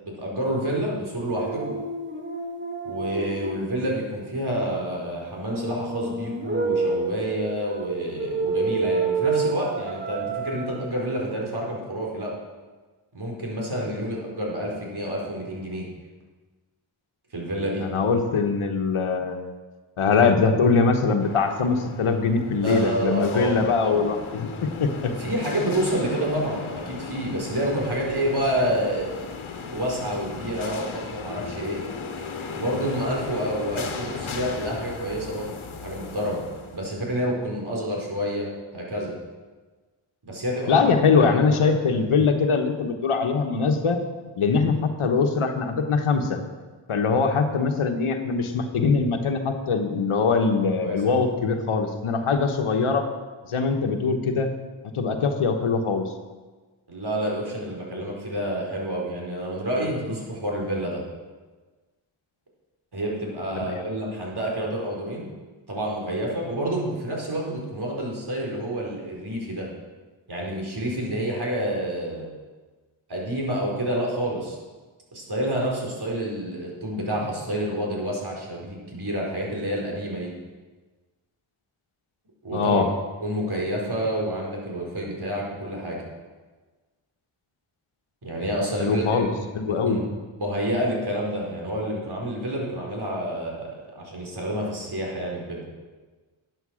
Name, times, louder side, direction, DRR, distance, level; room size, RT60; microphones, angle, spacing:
voice 1, 0.0-1.7 2.8-12.3 13.1-15.9 17.3-17.8 22.6-24.0 25.2-29.1 29.7-31.8 32.5-35.5 35.8-36.4 36.7-38.5 38.7-39.1 40.2-40.9 41.1-41.7 50.8-51.2 56.9-61.0 62.9-65.3 65.7-69.7 70.3-72.3 73.1-74.6 75.1-80.3 82.4-82.8 83.2-86.0 88.2-89.2 89.8-90.0 90.4-95.6, right 1 dB, 50° right, -2 dB, 4.6 m, -28 dB
sound 1, 1.3-3.7 5.5-10.7, right 4 dB, 25° right, 2.3 m, -28 dB
voice 2, 17.7-19.5 20.0-25.1 40.7-44.0 44.4-46.4 46.9-53.0 53.5-54.5 54.9-56.1 63.6-63.7 82.5-82.9 88.8-90.0, left 4 dB, 90° left, 5 dB, 1.3 m, -22 dB
sound 2, 21.2-37.2, left 5 dB, 75° left, 1.5 m, -36 dB
12.5 x 9.0 x 6.4 m, 1.3 s
cardioid pair, 55°, 49 cm